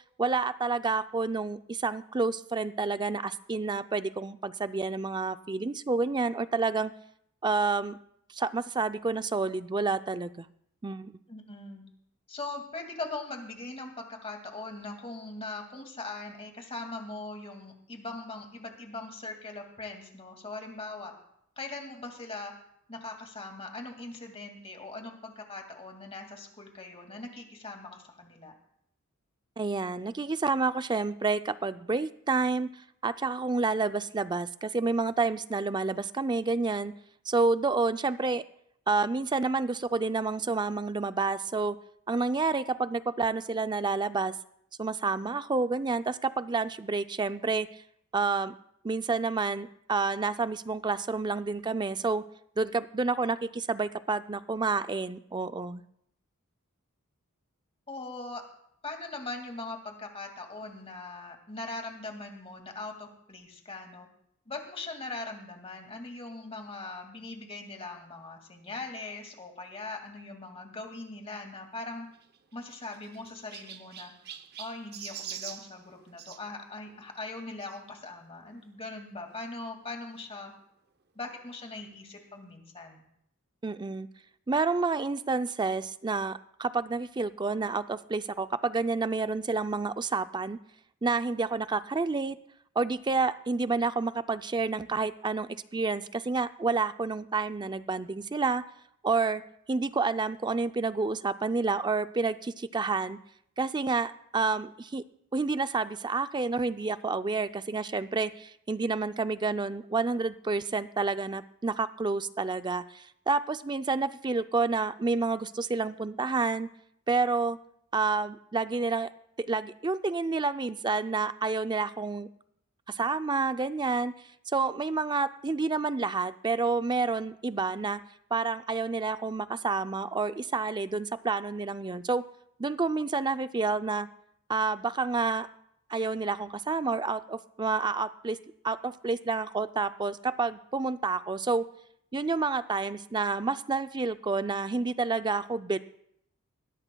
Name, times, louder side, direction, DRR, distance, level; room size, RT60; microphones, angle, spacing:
voice 1, 0.2-6.9 7.4-8.0 8.3-10.5 10.8-11.2 29.6-32.7 33.0-36.9 37.3-38.4 38.9-41.8 42.1-44.3 44.8-47.8 48.1-48.5 48.8-52.2 52.6-55.8 83.6-84.1 84.5-90.6 91.0-92.4 92.8-98.6 99.0-99.4 99.7-103.2 103.6-105.0 105.3-116.7 117.1-117.6 117.9-119.1 119.4-122.3 122.9-124.1 124.5-128.0 128.3-132.2 132.6-134.1 134.5-135.5 135.9-138.4 138.6-141.6 142.1-145.8, right 4 dB, 20° right, 12 dB, 0.4 m, -29 dB
voice 2, 11.3-11.8 12.3-21.1 21.6-22.5 22.9-28.5 57.9-58.4 58.8-64.1 64.5-72.1 72.5-74.1 74.6-80.5 81.2-83.0, left 3 dB, 25° left, 3 dB, 2.2 m, -41 dB
Chirp tweet, 72.1-76.4 77.6-77.8 78.5-78.6 78.8-78.9 80.2-80.3, right 9 dB, 50° right, 0.7 m, -44 dB
21.0 x 16.5 x 2.3 m, 0.72 s
head